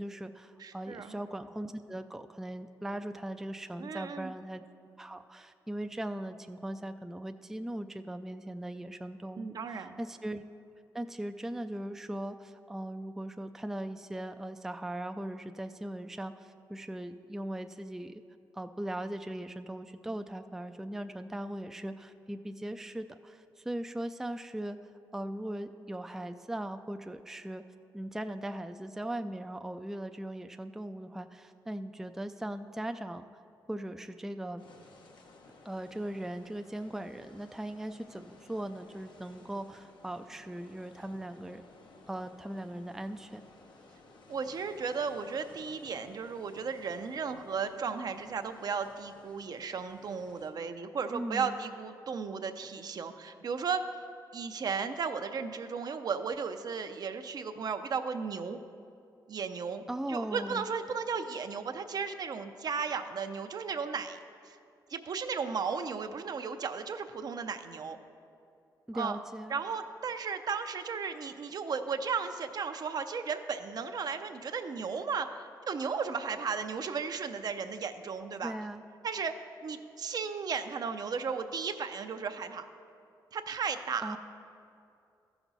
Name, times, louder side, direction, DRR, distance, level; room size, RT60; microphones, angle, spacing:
voice 1, 0.0-4.6 5.0-10.4 10.9-18.2 18.5-24.8 25.1-27.6 27.9-33.3 33.7-34.6 35.6-41.6 42.1-43.4 51.1-51.6 59.9-60.7 68.9-69.6 78.4-78.8 84.0-84.2, right 1 dB, 5° right, 7 dB, 0.4 m, -39 dB
voice 2, 0.6-1.2 3.8-4.3 9.4-10.0 44.3-53.8 54.3-58.6 59.3-64.2 64.5-64.6 64.9-68.0 68.9-69.2 69.5-78.5 79.0-79.3 79.6-82.7 83.3-84.2, right 5 dB, 60° right, 8 dB, 0.6 m, -35 dB
sound 1, 34.6-50.5, left 3 dB, 80° left, 1.0 m, -57 dB
14.0 x 5.9 x 4.0 m, 2.5 s
cardioid pair, 65°, 8 cm